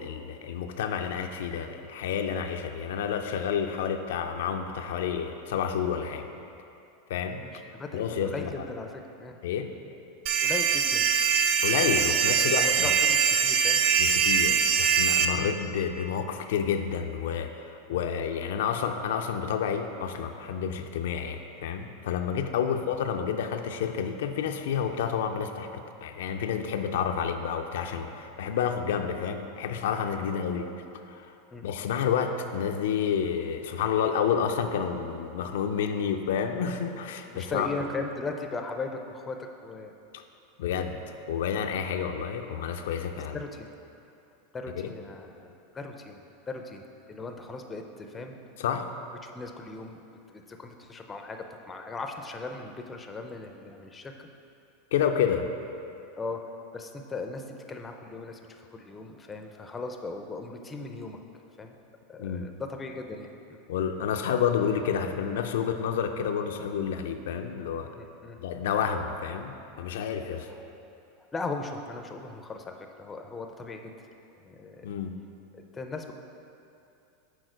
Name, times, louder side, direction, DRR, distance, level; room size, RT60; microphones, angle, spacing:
voice 1, 0.0-6.3 7.1-7.4 7.9-8.7 9.4-9.7 11.6-12.9 14.0-30.7 31.1-31.4 31.6-37.7 40.1-40.2 40.6-41.0 41.3-43.4 44.8-44.9 48.6-48.9 54.9-55.5 62.2-62.6 63.7-67.9 68.4-70.5 74.8-75.2, left 7 dB, 80° left, 6 dB, 0.4 m, -29 dB
voice 2, 7.4-8.9 9.2-9.4 10.4-11.1 12.3-13.8 17.9-18.0 22.6-22.8 30.2-30.3 31.5-31.7 37.3-39.9 43.3-43.7 44.5-46.8 47.1-48.4 49.3-50.0 50.3-54.3 56.1-56.4 56.7-61.2 61.6-61.7 62.1-63.6 67.9-68.4 70.5-70.6 71.3-73.9 74.4-74.9 75.5-76.1, left 3 dB, 15° left, 4 dB, 0.5 m, -38 dB
sound 1, 10.3-15.3, right 7 dB, 50° right, 0.4 m, -23 dB
6.3 x 4.2 x 5.0 m, 2.7 s
supercardioid pair, 130°, 0 cm